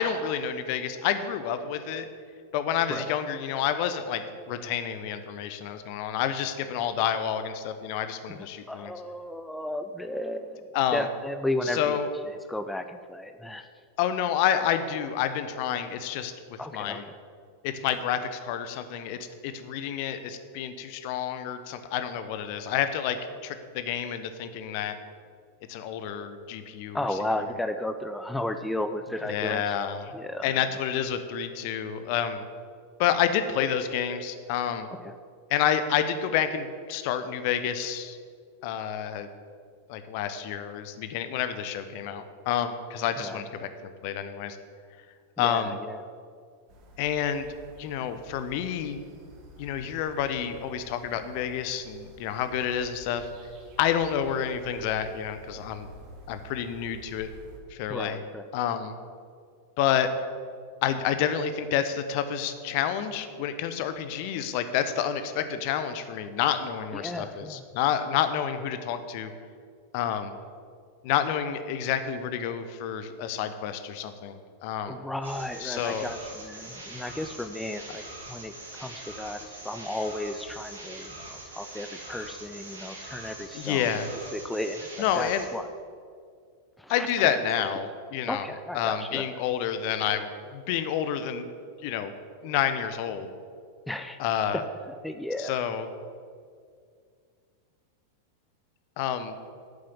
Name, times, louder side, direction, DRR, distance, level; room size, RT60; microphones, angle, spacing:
voice 1, 0.0-2.1 2.5-8.9 10.7-11.1 11.6-12.1 14.0-17.0 17.6-23.2 23.4-24.9 25.7-27.0 29.3-30.1 30.4-32.4 33.0-34.9 35.5-38.2 38.6-39.3 39.9-44.6 45.4-45.8 47.0-47.5 47.8-49.0 49.6-53.3 53.8-55.9 56.3-57.3 57.7-58.2 58.5-58.9 59.8-60.1 60.8-69.3 69.9-70.3 71.0-75.0 75.6-76.1 83.5-84.1 85.0-85.5 86.9-88.5 88.7-91.5 91.8-92.1 92.4-93.3 94.2-94.6 95.4-95.9 99.0-99.4, left 9 dB, 45° left, 10 dB, 0.9 m, -29 dB
voice 2, 8.4-12.0 12.5-13.7 16.6-17.2 26.9-29.7 30.1-30.6 35.0-35.1 43.2-43.4 45.4-46.0 57.9-58.4 66.9-67.6 74.9-83.9 84.3-84.9 85.2-85.7 86.8-87.3 88.3-89.4 93.9-94.3 94.9-95.5, left 1 dB, 5° left, 8 dB, 0.5 m, -34 dB
sound 1, 46.7-57.6, right 1 dB, 40° right, 2.3 m, -50 dB
sound 2, 75.2-85.5, right 2 dB, 75° right, 2.9 m, -43 dB
8.8 x 7.6 x 8.7 m, 2.2 s
figure-of-eight pair, 90°, 0 cm